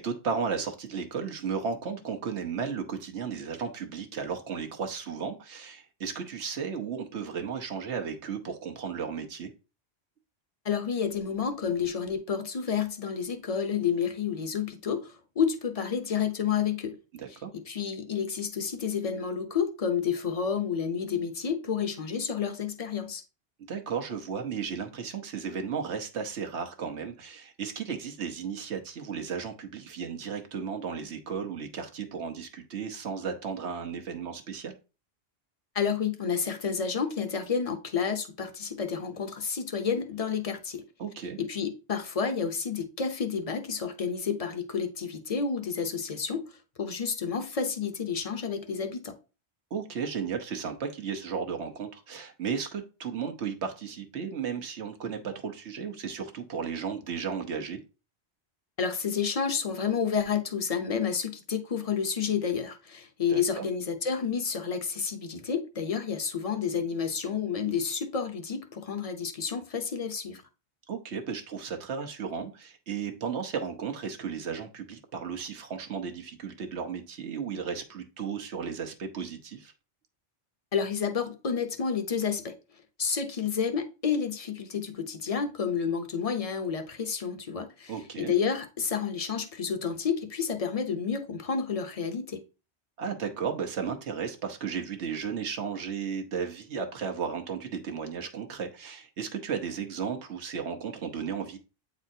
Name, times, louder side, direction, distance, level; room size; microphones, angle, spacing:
voice 1, 0.0-9.5 17.1-17.5 23.7-34.7 41.0-41.4 49.7-57.8 63.3-63.7 70.9-79.7 87.9-88.3 93.0-101.6, right 6 dB, 80° right, 1.2 m, -34 dB
voice 2, 10.6-15.1 15.4-17.0 17.5-23.2 35.7-40.8 41.4-46.4 46.8-49.1 58.8-70.4 80.7-82.5 83.0-87.9 88.2-92.4, left 6 dB, 35° left, 0.7 m, -30 dB
8.5 x 4.1 x 2.7 m
omnidirectional pair, 1.1 m